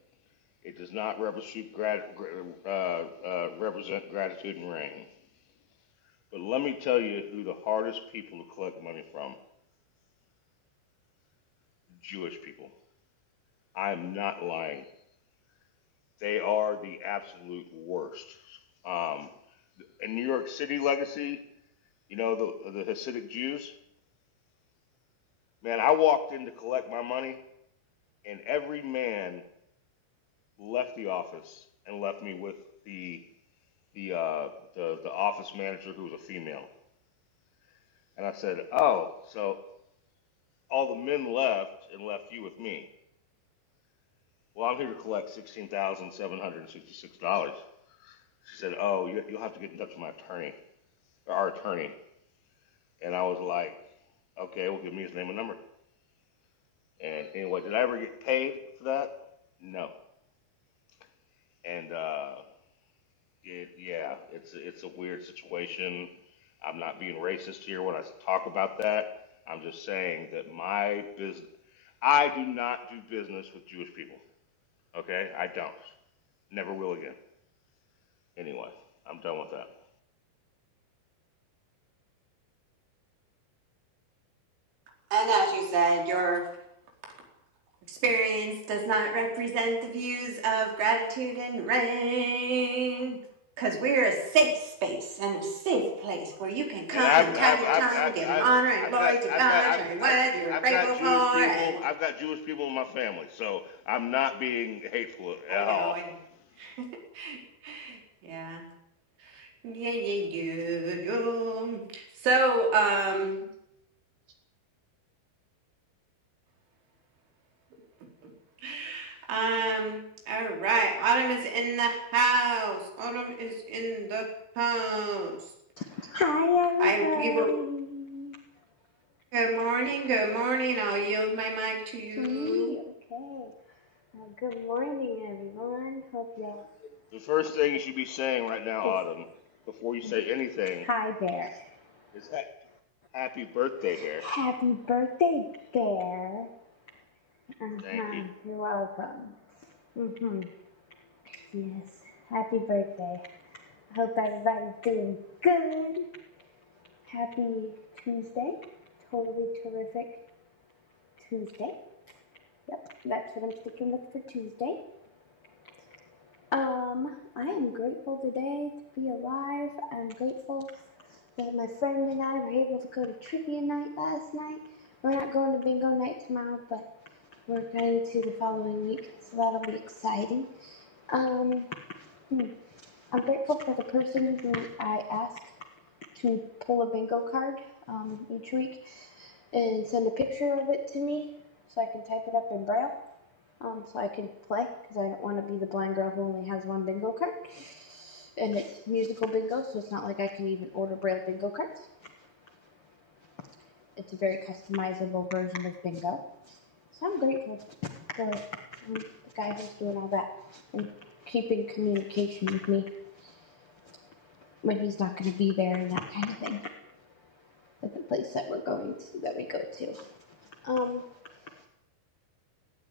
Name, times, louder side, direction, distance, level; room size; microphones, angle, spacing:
voice 1, 0.7-5.1 6.3-9.4 12.0-12.7 13.8-14.9 16.2-18.6 18.8-19.3 20.0-21.5 22.1-23.8 25.6-27.4 28.3-29.4 30.6-32.6 32.9-33.2 34.0-36.7 38.2-39.6 40.7-42.9 44.6-47.6 48.0-48.2 48.5-50.6 51.3-52.0 53.0-53.8 54.4-55.6 57.0-59.2 59.6-60.0 61.6-62.5 63.4-66.1 66.6-69.1 69.5-71.5 72.0-74.2 74.9-75.9 76.5-77.2 78.4-78.8 79.1-79.7 96.9-100.2 100.5-106.0 137.1-139.3 139.8-140.9 142.1-142.6 143.1-144.3 147.8-148.2, left 11 dB, 80° left, 3.8 m, -31 dB
voice 2, 85.1-86.5 87.9-93.2 93.6-101.8 105.5-106.0 106.6-106.9 107.1-108.6 109.2-113.4 118.2-118.3 118.6-124.3 124.6-125.4 126.8-127.5 129.3-132.7, right 3 dB, 80° right, 6.9 m, -28 dB
voice 3, 125.8-128.4 132.2-132.8 133.1-133.5 134.1-136.9 138.8-138.9 140.0-140.1 140.8-141.7 143.9-145.5 145.7-146.5 147.6-149.3 150.0-150.5 151.2-156.1 157.1-158.6 159.1-160.1 161.2-161.8 162.7-162.8 163.0-164.8 165.9-166.0 166.5-170.8 171.1-176.8 177.3-185.5 186.1-186.4 186.7-191.3 191.8-192.9 193.6-201.9 203.4-203.5 204.0-206.6 206.9-207.6 208.1-209.0 209.3-212.9 213.1-214.0 214.4-216.7 217.8-221.1 221.4-221.7, left 4 dB, 60° left, 1.4 m, -31 dB
18.5 x 17.0 x 9.9 m
omnidirectional pair, 5.4 m